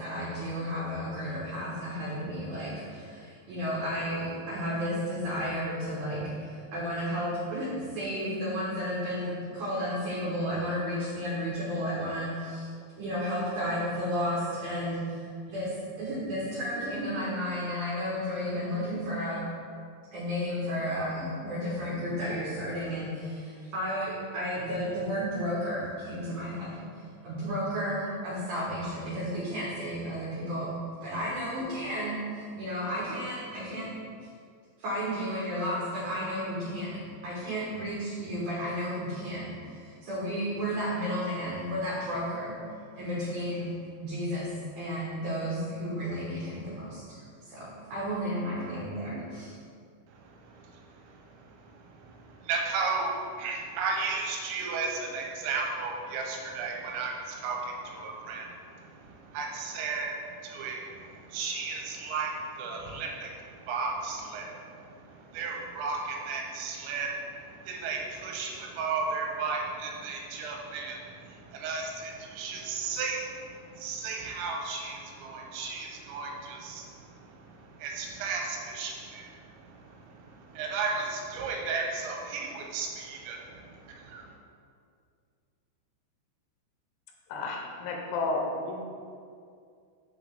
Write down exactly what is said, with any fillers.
I do have a growth path ahead of me, like, you know, I I have this desire to, like I wanna help save the ones that have been called unsavable, I wanna reach the unreachable, I wanna, you know, help guide with the lost, and this this term came to my mind, and I know, Joy, you've been looking for a a name for, um, for a different group that you're starting, and I I the the word broker came to my head. A broker of salvation, because we can't save other people, but I know who can. You know, I can't I can't find you in your loss, but I know who can. I can't reach you, but I know who can. So we we're that middleman, we're that broker in between Jesus and those who really need him the most. So I will land my plane there. Nicole, I used you as an example yesterday when I was talking to a friend. I said to him, she is like the Olympic bobsled. They're rocking that sled, then they push with all their might, and then they jump in. And I said, you should see, see how she is going. She is going just as fast as she can. And I was doing that so he would speed up. Ah, Nicole, you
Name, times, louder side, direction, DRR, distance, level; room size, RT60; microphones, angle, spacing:
voice 1, 0.0-12.7 13.0-19.5 20.1-30.8 31.0-33.9 34.8-42.6 43.0-43.7 44.0-47.2 47.5-49.5, equal, 70° right, -8 dB, 2.4 m, -33 dB
voice 2, 50.1-84.4, right 4 dB, 85° right, 0 dB, 3.0 m, -35 dB
voice 3, 87.3-88.8, left 3 dB, 85° left, 0 dB, 2.9 m, -32 dB
6.5 x 6.2 x 3.4 m, 2.3 s
omnidirectional pair, 5.3 m